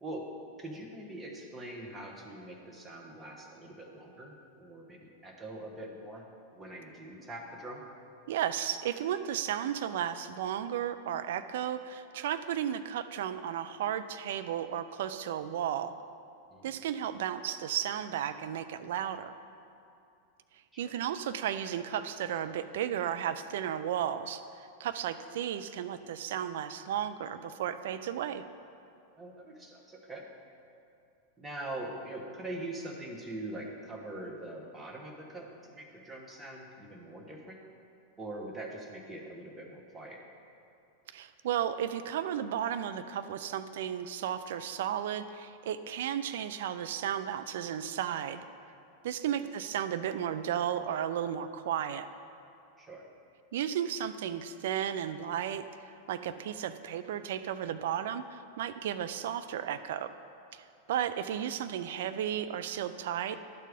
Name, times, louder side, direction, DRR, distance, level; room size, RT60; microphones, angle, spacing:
voice 1, 0.6-6.2 6.5-7.8 16.5-16.7 20.8-20.9 29.1-30.3 31.4-37.6 38.2-40.2 49.3-49.5 52.8-53.1, right 1 dB, 15° right, 0 dB, 1.2 m, -43 dB
voice 2, 8.3-15.9 16.6-19.3 20.8-28.4 41.1-48.4 49.0-52.1 53.5-60.1 60.5-63.4, right 10 dB, 55° right, 11 dB, 0.4 m, -34 dB
11.0 x 4.5 x 5.1 m, 2.6 s
figure-of-eight pair, 90°, 0 cm